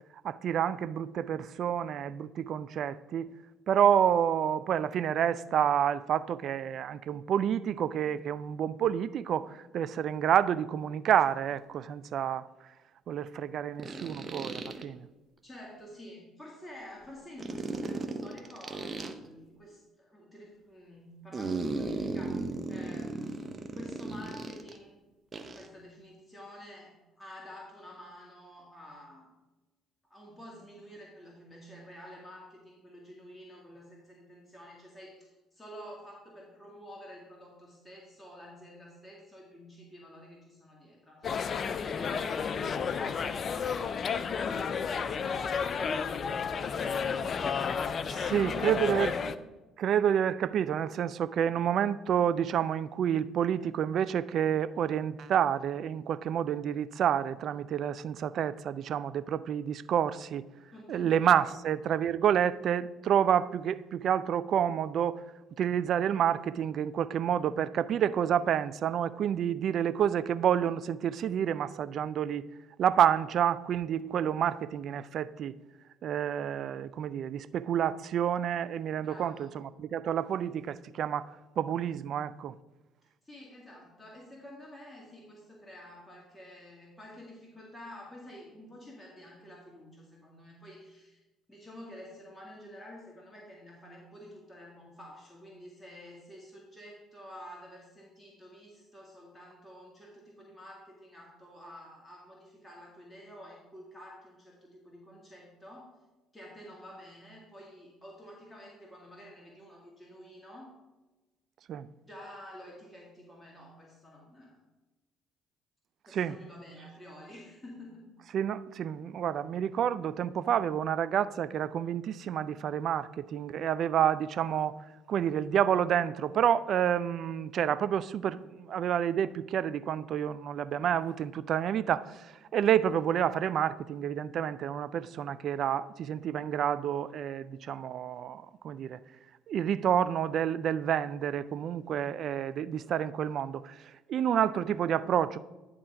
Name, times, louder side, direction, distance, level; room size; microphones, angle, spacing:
voice 1, 0.2-3.3 3.7-12.5 13.1-15.1 48.3-49.1 49.8-60.5 60.9-65.2 65.6-72.5 72.8-75.6 76.0-81.3 81.6-82.5 111.7-111.9 116.1-116.4 118.3-124.7 125.1-139.0 139.5-145.4, right 9 dB, 60° right, 0.3 m, -29 dB
sound 1, 11.2-11.3 13.8-14.8 17.4-19.1 21.3-24.8 25.3-25.7, right 3 dB, 35° right, 0.9 m, -36 dB
voice 2, 15.4-22.4 22.7-23.5 23.7-25.0 25.5-29.3 30.1-43.4 44.1-47.0 47.4-47.8 48.2-49.2 60.7-61.5 79.0-79.6 83.2-91.2 91.5-105.9 106.3-110.8 112.1-114.6 116.1-118.1, equal, 10° left, 1.9 m, -49 dB
sound 2, 41.2-49.3, left 6 dB, 45° left, 0.4 m, -32 dB
10.5 x 3.7 x 5.7 m
hypercardioid pair, 55°, 0 cm